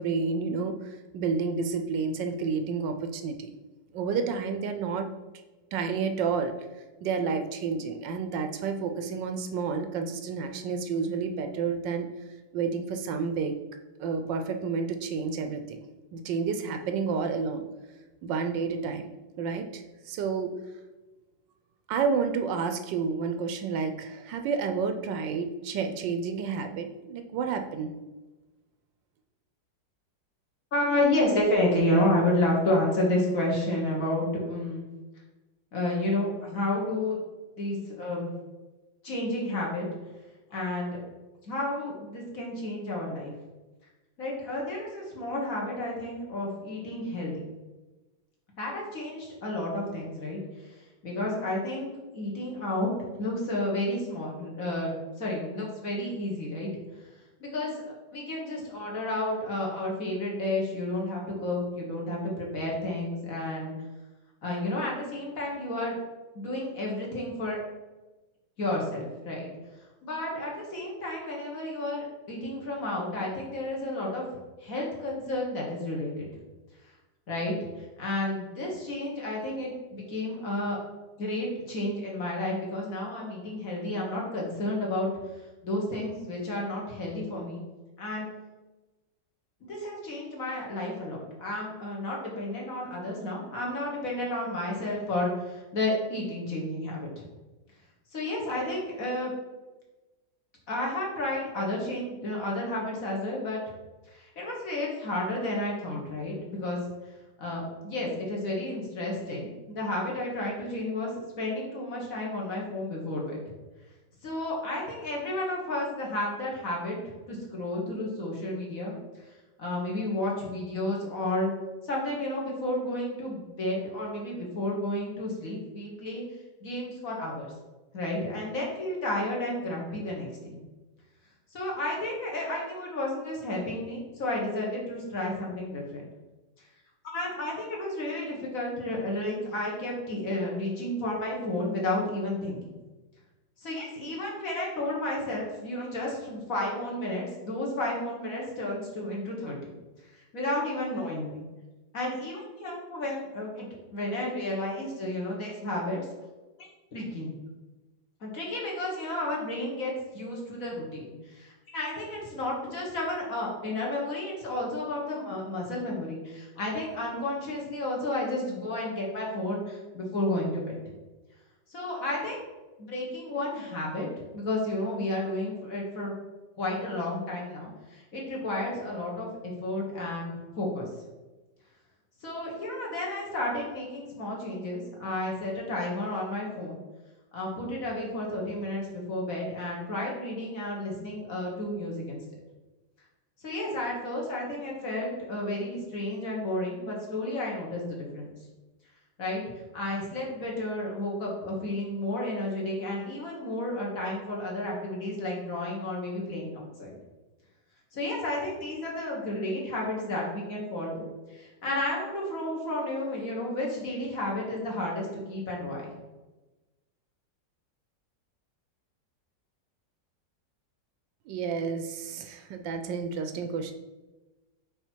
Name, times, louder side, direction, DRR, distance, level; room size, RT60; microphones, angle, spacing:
voice 1, 0.0-3.5 3.9-5.1 5.7-6.5 7.0-12.1 12.5-13.6 14.0-15.8 16.1-17.7 18.2-20.5 21.9-27.9 221.3-223.7, right 5 dB, 80° right, 7 dB, 1.3 m, -30 dB
voice 2, 30.7-34.9 35.7-37.2 37.6-38.3 39.0-39.9 40.5-41.0 41.4-43.3 44.2-47.5 48.6-50.7 51.0-52.9 53.2-56.7 57.4-63.7 64.4-66.0 66.4-67.6 68.6-69.5 70.0-74.2 74.6-76.3 77.3-80.8 81.2-85.1 85.6-87.6 88.0-88.3 89.6-97.3 98.1-99.3 100.7-103.7 104.1-106.8 107.4-113.4 114.2-118.9 119.6-121.5 121.8-126.2 126.6-127.5 127.9-130.6 131.5-136.0 137.1-142.6 143.6-149.7 150.3-151.4 151.9-153.7 153.9-156.0 156.9-157.3 158.2-170.9 171.7-172.4 172.8-174.1 174.3-176.1 176.6-180.9 182.2-186.8 187.3-192.2 193.4-198.3 199.2-199.4 199.7-207.0 207.9-211.0 211.3-215.9, left 1 dB, 50° left, -2 dB, 1.7 m, -31 dB
5.6 x 4.2 x 4.5 m, 1.1 s
omnidirectional pair, 2.0 m